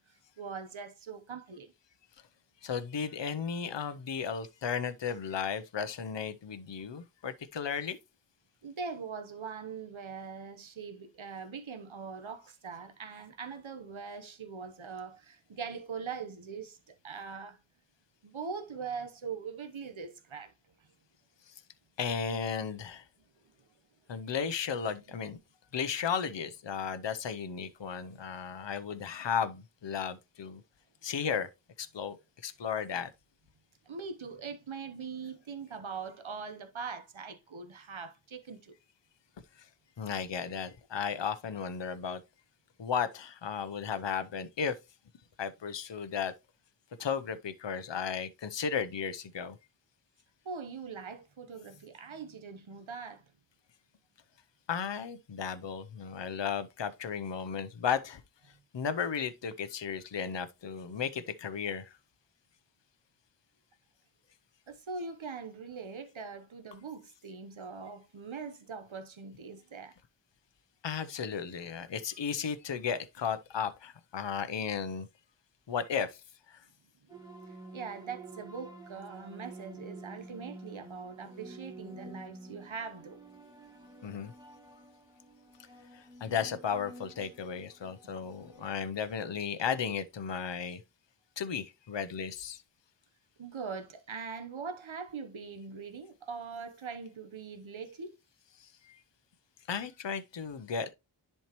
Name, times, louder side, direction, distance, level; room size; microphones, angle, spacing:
voice 1, 0.4-1.7 8.6-16.8 17.0-17.6 18.2-20.5 33.9-38.7 50.4-53.2 64.7-69.9 77.7-83.2 88.0-88.2 93.4-98.1, right 5 dB, 70° right, 1.0 m, -42 dB
voice 2, 2.6-8.0 21.5-21.6 22.0-23.1 24.1-25.4 25.7-30.6 31.0-31.5 31.8-32.2 32.4-33.1 39.6-39.7 40.0-42.2 42.8-44.8 45.4-46.3 47.0-49.6 54.7-58.2 58.7-62.0 70.8-75.1 75.7-76.2 76.5-76.6 84.0-84.3 85.9-90.8 91.4-92.6 98.6-99.0 99.7-100.9, left 7 dB, 60° left, 0.7 m, -34 dB
sound 1, 77.1-88.7, right 2 dB, 10° right, 2.1 m, -50 dB
10.5 x 4.5 x 3.0 m
wide cardioid pair, 45°, 50 cm